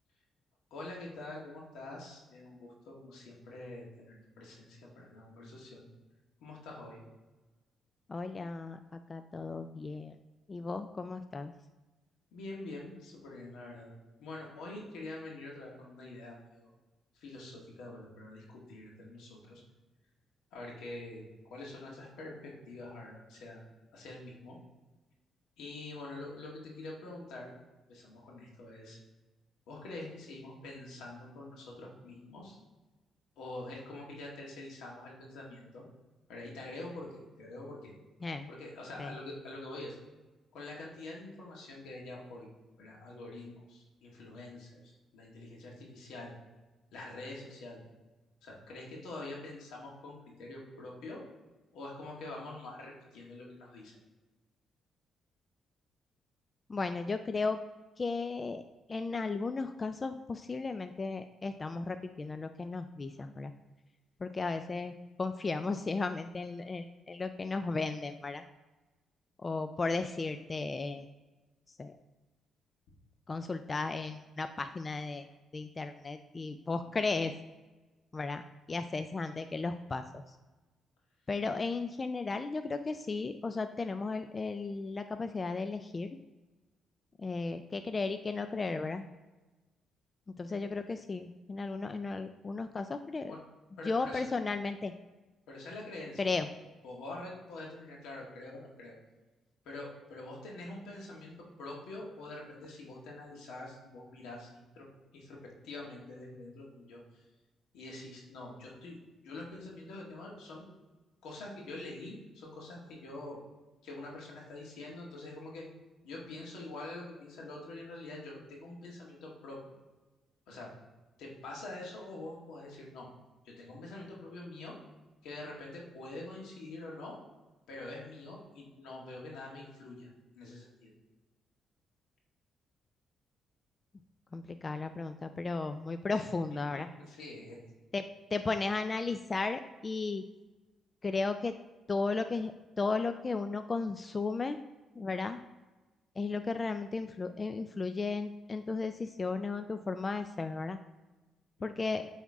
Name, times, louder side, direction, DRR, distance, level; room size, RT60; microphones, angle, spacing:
voice 1, 0.7-5.9 6.4-7.0 12.3-13.9 14.2-16.7 17.1-19.6 20.5-23.6 23.9-24.6 25.6-27.5 27.9-29.0 29.7-32.6 33.4-35.8 36.3-37.9 38.5-40.0 40.5-42.5 42.8-46.3 46.9-47.8 48.4-51.2 51.7-53.9 76.7-77.0 93.3-93.4 93.8-94.3 95.5-96.2 96.8-99.0 99.7-104.5 104.7-104.9 105.1-107.3 107.7-109.0 109.2-110.7 111.2-113.4 113.8-115.6 116.0-119.6 120.5-120.7 121.2-123.1 123.4-124.8 125.2-127.2 127.7-130.1 130.3-130.9 136.1-136.2 136.7-137.6 151.6-151.7, left 2 dB, 85° left, -2 dB, 1.9 m, -45 dB
voice 2, 8.1-10.2 10.5-11.5 38.2-38.5 39.0-39.1 56.7-57.6 58.0-58.6 58.9-63.5 64.2-68.4 69.4-71.1 71.8-71.9 73.3-75.3 75.5-77.3 78.1-78.4 78.7-80.0 81.3-86.1 87.2-89.1 90.4-93.3 93.9-94.9 96.2-96.5 134.3-136.9 137.9-138.0 138.3-140.2 141.0-141.5 141.9-144.6 145.0-145.4 146.2-150.8 151.6-152.1, left 3 dB, 30° left, 8 dB, 0.3 m, -35 dB
8.2 x 3.6 x 3.6 m, 1.2 s
cardioid pair, 90°, 0 cm